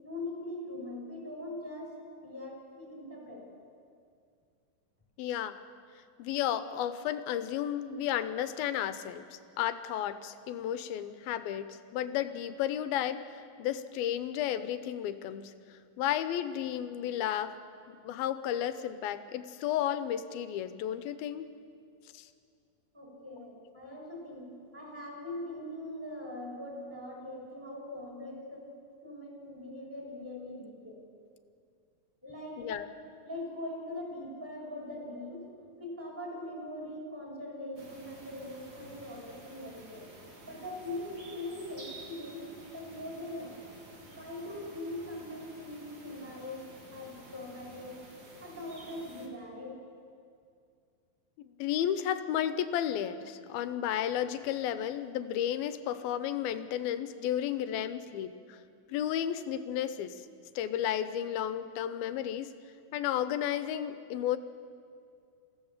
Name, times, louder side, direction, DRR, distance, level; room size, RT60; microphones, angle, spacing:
voice 1, 0.0-2.0 2.2-3.4 22.9-28.6 29.0-31.0 32.2-32.8 33.2-35.5 35.8-40.1 40.4-43.5 44.1-48.0 48.4-49.8, left 1 dB, 5° right, -2 dB, 6.0 m, -41 dB
voice 2, 5.2-5.6 6.2-15.5 16.0-17.6 17.9-21.5 22.1-22.3 32.6-32.9 51.5-58.6 58.9-60.2 60.6-62.5 62.9-64.4, left 10 dB, 80° left, 11 dB, 2.6 m, -33 dB
sound 1, 37.8-49.3, right 2 dB, 30° right, 2.4 m, -52 dB
27.5 x 16.0 x 7.4 m, 2.3 s
omnidirectional pair, 4.5 m